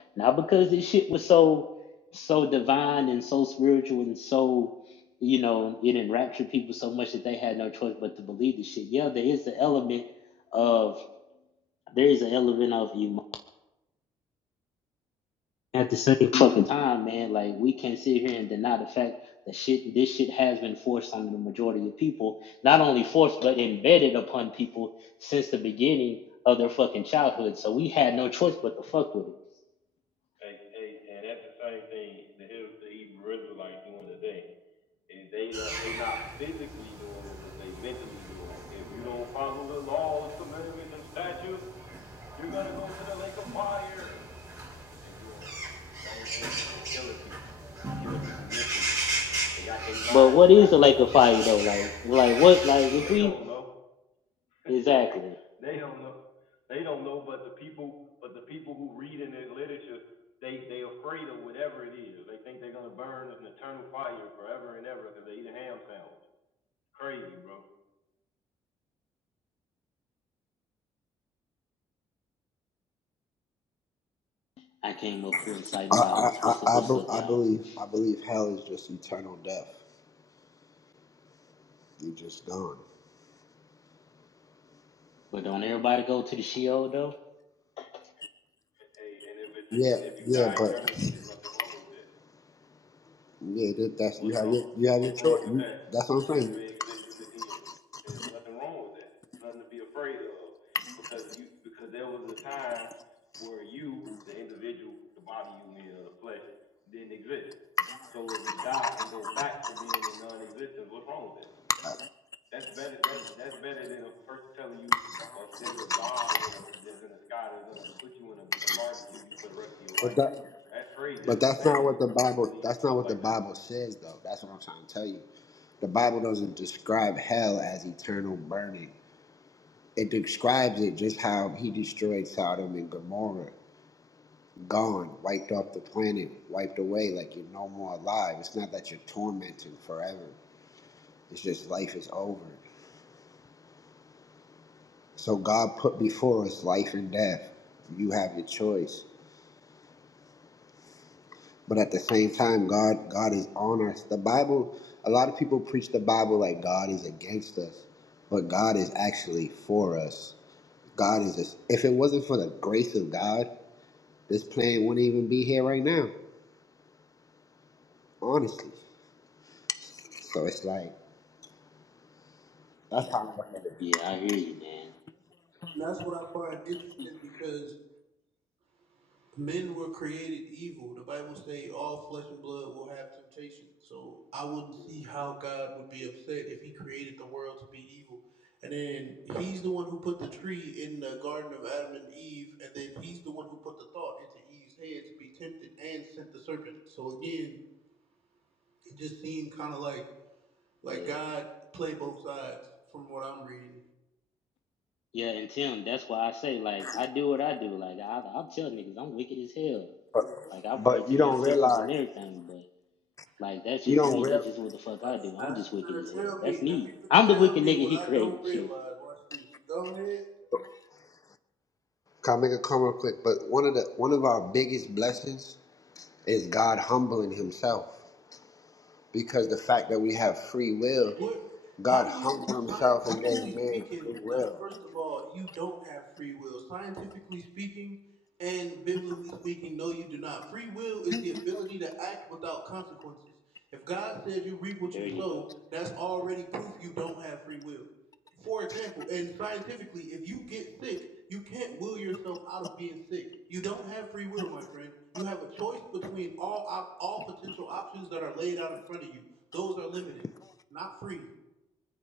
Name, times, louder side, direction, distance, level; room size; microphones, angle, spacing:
voice 1, 0.2-1.6 2.1-4.7 5.2-10.0 10.5-11.0 11.9-13.2 15.7-26.2 26.4-29.3 50.1-53.3 54.7-55.3 74.8-76.5 77.1-77.4 85.3-87.1 87.8-87.9 173.8-174.9 205.1-209.9 210.6-212.6 213.4-218.7 244.9-245.4, left 9 dB, 70° left, 0.8 m, -25 dB
voice 2, 30.4-34.4 35.1-41.6 42.4-44.2 45.0-45.5 46.0-47.3 48.0-48.9 49.5-50.7 52.9-53.6 54.6-55.0 55.6-56.1 56.7-57.9 58.2-60.0 60.4-66.2 66.9-67.6 87.8-87.9 88.9-92.0 94.2-94.5 95.0-95.8 96.3-97.6 98.0-99.1 99.4-100.5 101.1-102.9 103.4-106.5 106.9-107.5 108.1-111.5 112.5-114.9 115.4-120.1 120.7-121.8 122.3-123.1, left 7 dB, 90° left, 2.8 m, -40 dB
sound 1, 35.5-53.2, right 2 dB, 30° right, 5.9 m, -37 dB
voice 3, 75.3-79.6 82.0-82.8 89.7-91.8 93.4-95.6 95.9-98.3 100.7-101.1 103.3-103.5 104.1-104.2 107.8-108.7 109.2-109.3 109.9-110.2 111.8-112.1 113.0-113.3 114.9-116.6 118.5-118.8 119.4-119.5 119.9-120.3 121.3-125.2 125.8-128.9 130.0-133.5 134.6-140.3 141.3-143.0 145.1-147.5 147.9-149.3 150.8-150.9 151.3-157.8 158.3-160.4 161.0-163.5 164.3-166.1 168.2-168.7 169.5-170.9 172.9-174.0 174.3-174.4 175.6-175.8 177.0-177.1 177.3-177.4 206.8-207.1 210.1-210.5 210.7-211.9 213.9-214.5 219.3-219.4 220.5-220.7 222.2-225.6 226.0-227.9 228.3-228.4 229.1-231.2 231.8-234.6 241.1-241.2 248.7-248.8 255.1-255.2, left 4 dB, 30° left, 1.1 m, -29 dB
voice 4, 175.7-177.7 179.3-188.2 188.6-193.6 193.9-195.5 195.8-197.6 198.8-200.0 200.8-201.5 201.7-202.6 202.9-203.8 215.0-215.1 215.4-220.2 231.0-231.4 231.9-232.9 233.4-238.0 238.4-243.1 243.7-245.4 245.7-247.8 248.4-251.0 251.3-253.2 253.5-259.2 259.5-260.2 260.7-261.3, right 4 dB, 70° right, 4.3 m, -38 dB
21.0 x 14.0 x 4.8 m
cardioid pair, 75°, 11 cm